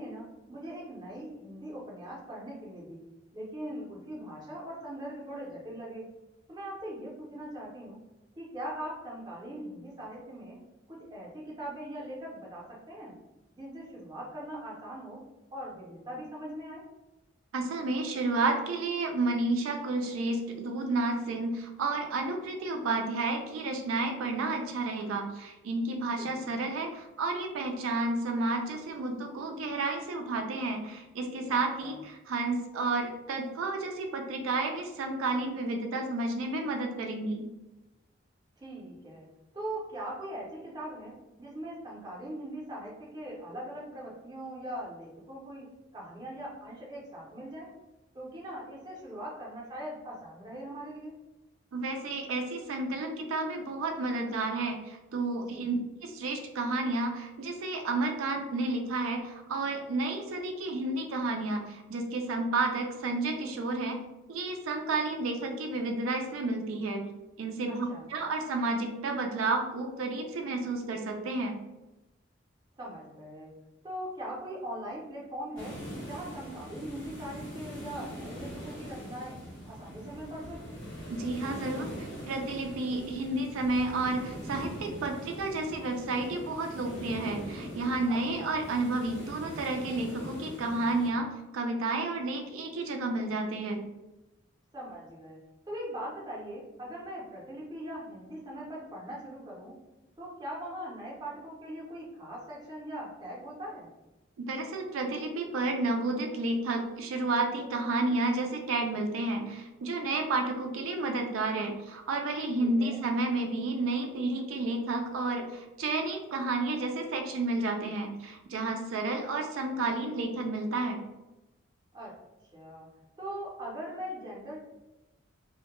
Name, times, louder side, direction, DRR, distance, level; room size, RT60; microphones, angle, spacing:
voice 1, 0.0-3.0 3.3-6.1 6.5-8.0 8.4-10.6 10.9-13.2 13.5-15.2 15.5-16.8 26.0-26.4 31.5-32.0 38.6-39.3 39.5-47.7 48.1-51.1 55.3-55.7 67.7-68.1 72.8-73.5 73.8-75.8 76.0-79.4 79.7-80.6 88.1-88.5 94.7-95.4 95.7-99.8 100.2-103.9 112.6-113.0 121.9-122.2 122.5-122.9 123.2-124.6, right 1 dB, 20° right, -4 dB, 0.5 m, -41 dB
voice 2, 17.5-37.5 51.7-55.7 56.0-64.0 64.3-67.0 67.4-71.5 81.1-91.3 91.5-93.8 104.4-121.0, right 2 dB, 85° right, 3 dB, 0.4 m, -31 dB
sound 1, 75.6-91.1, equal, 80° left, 0.9 m, -42 dB
2.1 x 2.1 x 2.9 m, 1.0 s
head